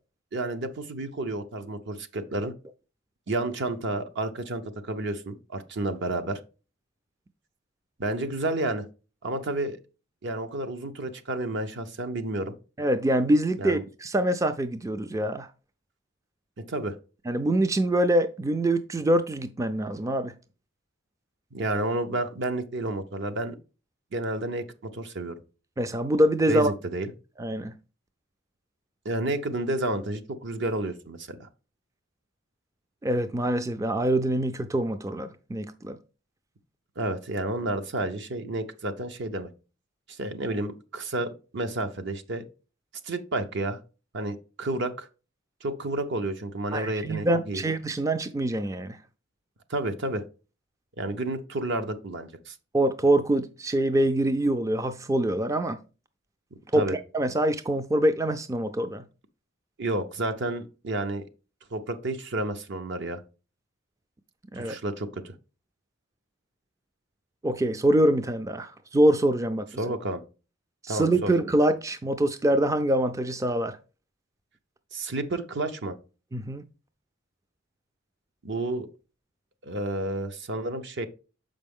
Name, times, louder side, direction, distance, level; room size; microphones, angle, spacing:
voice 1, 0.3-2.5 3.3-6.4 8.0-8.9 9.2-9.8 10.2-12.5 13.6-13.8 16.7-17.0 21.5-23.6 24.1-25.4 26.5-27.1 29.0-31.5 37.0-39.5 40.1-42.4 43.0-43.8 44.1-45.1 45.6-47.6 49.7-50.2 51.0-52.6 56.7-57.0 59.8-61.3 61.7-63.2 64.5-65.3 69.8-70.2 70.9-71.3 74.9-76.0 78.4-78.9 79.6-81.1, right 2 dB, 60° right, 0.8 m, -30 dB
voice 2, 12.8-15.5 17.3-20.3 25.8-26.7 27.4-27.7 33.0-36.0 46.7-49.0 52.7-55.8 56.7-59.0 64.5-64.8 67.4-69.7 70.8-73.8 76.3-76.6, right 1 dB, 15° right, 0.4 m, -25 dB
6.8 x 5.1 x 3.6 m
head